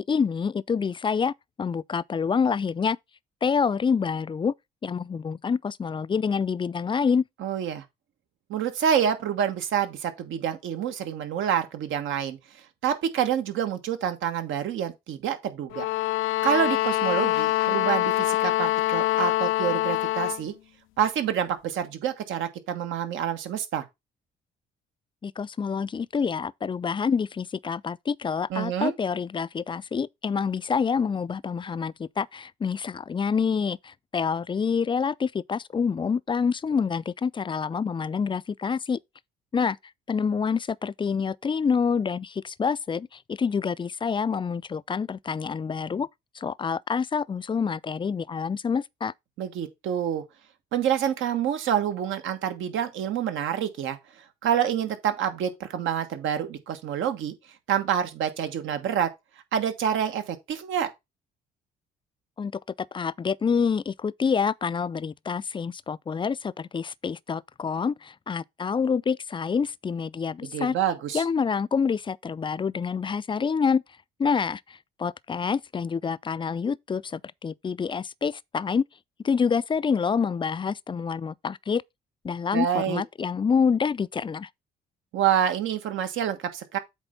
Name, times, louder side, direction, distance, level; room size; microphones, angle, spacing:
voice 1, 0.0-3.0 3.4-4.5 4.8-7.2 25.2-39.0 39.5-39.8 40.1-46.1 46.3-49.1 62.4-62.5 62.8-70.8 71.1-73.8 74.2-78.8 79.2-81.8 82.2-84.5, left 6 dB, 25° left, 0.4 m, -27 dB
voice 2, 7.4-7.8 8.5-12.4 12.8-15.9 16.4-20.5 21.0-23.8 28.5-28.9 49.4-50.2 50.7-57.3 57.7-59.1 59.5-60.9 70.4-71.3 82.5-83.0 85.1-86.8, right 9 dB, 70° right, 1.4 m, -27 dB
sound 1, 15.7-20.4, left 17 dB, 80° left, 0.6 m, -25 dB
8.1 x 3.3 x 5.3 m
supercardioid pair, 65°, 20 cm